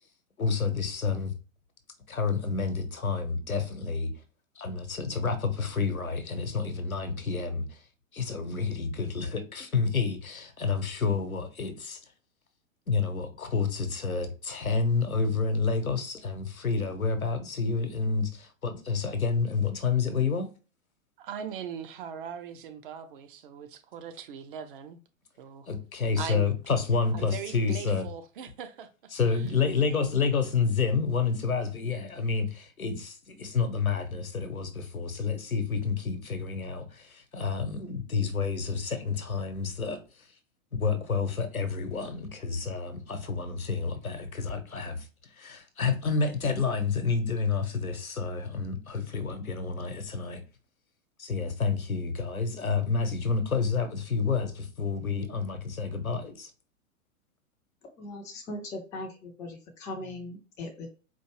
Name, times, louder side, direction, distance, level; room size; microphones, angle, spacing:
voice 1, 0.4-1.3 2.1-4.1 4.6-7.8 8.1-12.0 12.9-20.5 25.7-28.1 29.1-40.0 40.7-45.1 45.4-50.4 51.2-56.5, left 5 dB, 85° left, 0.9 m, -29 dB
voice 2, 21.2-25.0 25.4-25.7 26.2-26.5 27.1-29.5, right 8 dB, 40° right, 0.6 m, -40 dB
voice 3, 58.0-60.9, left 2 dB, 10° left, 0.4 m, -39 dB
4.3 x 2.5 x 3.0 m
figure-of-eight pair, 105°, 41 cm